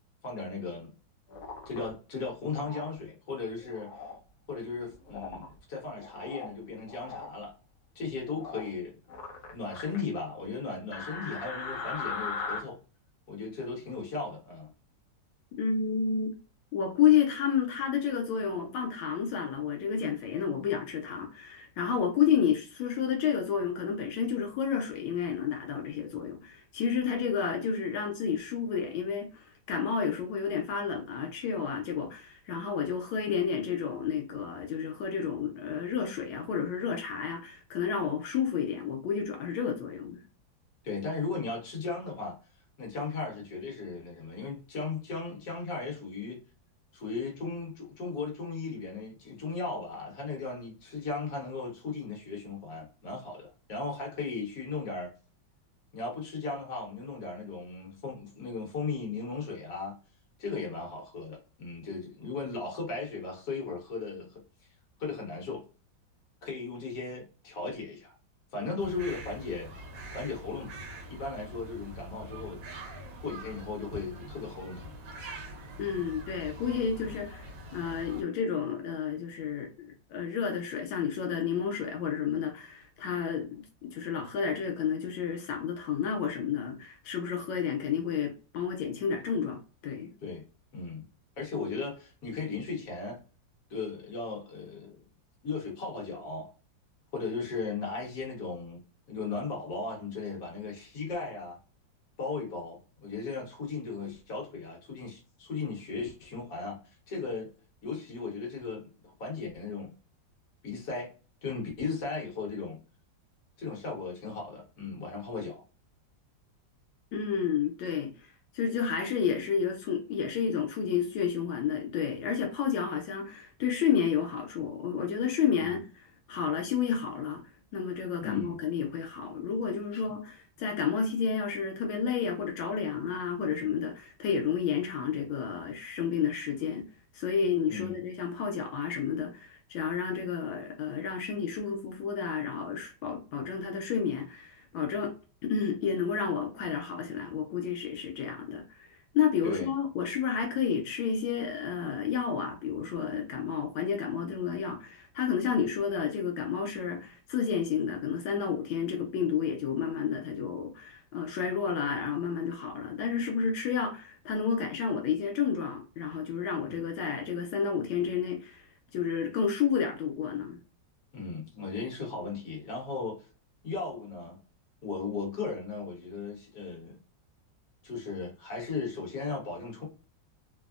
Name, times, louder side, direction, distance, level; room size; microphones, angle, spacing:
voice 1, 0.2-0.9 1.7-3.9 4.5-7.5 7.9-9.0 9.5-12.8 13.3-14.7 40.8-42.3 42.8-46.4 46.9-55.1 55.9-60.0 60.4-64.4 65.0-65.6 66.4-68.1 68.5-69.7 70.1-70.8 71.1-72.6 73.2-74.9 90.2-90.4 90.7-91.1 91.4-93.2 93.7-95.0 95.4-96.5 97.1-98.8 99.1-101.6 102.2-106.8 107.1-107.5 107.8-109.9 110.6-111.1 111.4-112.8 113.6-115.6 125.6-125.8 128.2-128.6 129.9-130.0 137.7-138.0 149.4-149.7 166.6-166.8 171.1-173.2 173.6-174.4 174.8-177.0 177.8-179.9, left 4 dB, 50° left, 1.4 m, -36 dB
sound 1, 1.3-1.9 2.6-2.9 3.6-4.2 5.1-5.5 5.9-6.5 6.9-7.3 8.3-8.7 9.1-10.0 10.9-12.6, left 4 dB, 70° left, 1.0 m, -39 dB
voice 2, 15.6-16.3 16.7-40.2 75.8-90.1 117.1-125.8 126.3-127.4 127.7-136.9 137.1-145.1 145.4-170.6, left 7 dB, 85° left, 1.3 m, -30 dB
sound 2, 68.8-78.2, right 1 dB, 65° right, 1.2 m, -44 dB
3.4 x 2.0 x 2.4 m
omnidirectional pair, 2.1 m